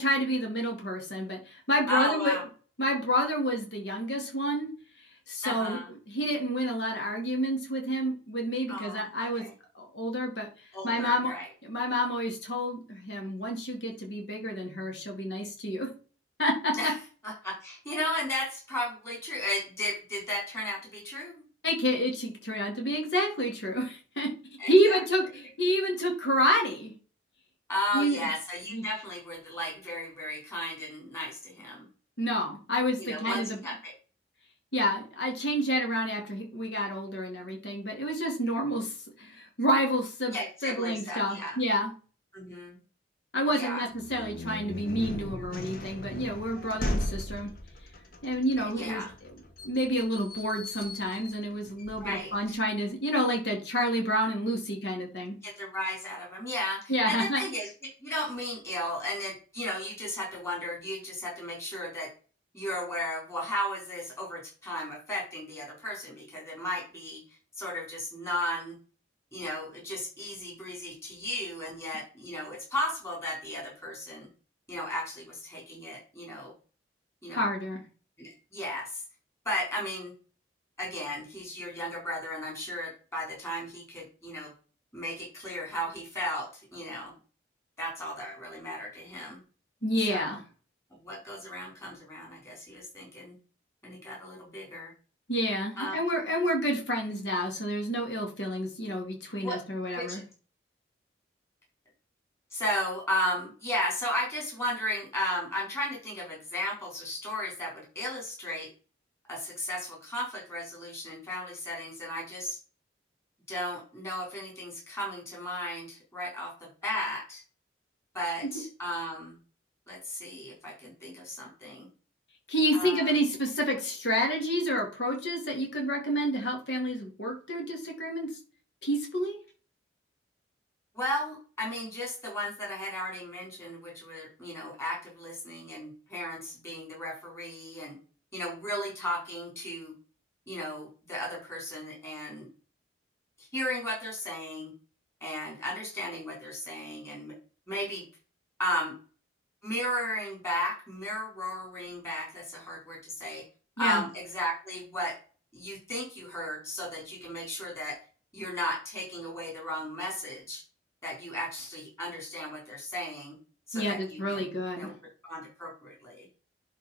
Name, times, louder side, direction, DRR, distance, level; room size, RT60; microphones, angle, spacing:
voice 1, 0.0-2.4 2.8-4.7 5.3-5.8 6.1-9.4 9.7-10.5 10.8-11.3 11.6-15.9 16.4-16.7 21.6-24.3 24.7-26.9 27.9-28.2 28.7-28.8 32.2-33.6 34.7-40.3 40.6-41.9 43.3-47.5 48.2-49.0 49.6-55.4 56.9-57.4 77.3-77.8 89.8-90.4 95.3-100.2 122.5-128.3 128.8-129.4 153.8-154.0 163.7-164.9, equal, 75° left, 2 dB, 2.6 m, -29 dB
voice 2, 1.9-2.4 5.4-5.9 8.7-9.1 9.4-9.5 10.7-11.4 16.8-16.9 17.2-21.4 24.6-25.0 27.7-31.9 33.0-33.9 40.3-41.6 42.3-42.8 43.5-43.8 48.6-49.1 52.0-52.6 55.4-57.7 58.0-62.1 62.5-67.2 67.6-68.8 69.3-74.3 74.7-76.5 77.2-77.5 78.2-79.0 79.4-80.1 80.8-84.5 84.9-87.1 87.8-89.4 90.1-90.4 91.0-93.3 93.8-94.9 95.8-95.9 99.4-99.6 99.9-100.2 102.5-108.7 109.3-112.6 113.5-116.5 116.8-117.4 118.1-119.4 119.9-121.9 122.7-123.1 130.9-138.0 138.3-139.9 140.5-142.5 143.4-144.7 145.2-147.3 147.7-148.0 148.6-148.9 149.6-153.4 153.8-155.2 155.5-158.0 158.3-160.6 161.0-163.4 163.7-164.5 164.7-164.9 165.2-166.3, left 1 dB, 15° left, -3 dB, 4.3 m, -35 dB
sound 1, 43.9-52.6, left 1 dB, 50° left, 1.5 m, -37 dB
11.0 x 4.6 x 4.3 m, 0.38 s
head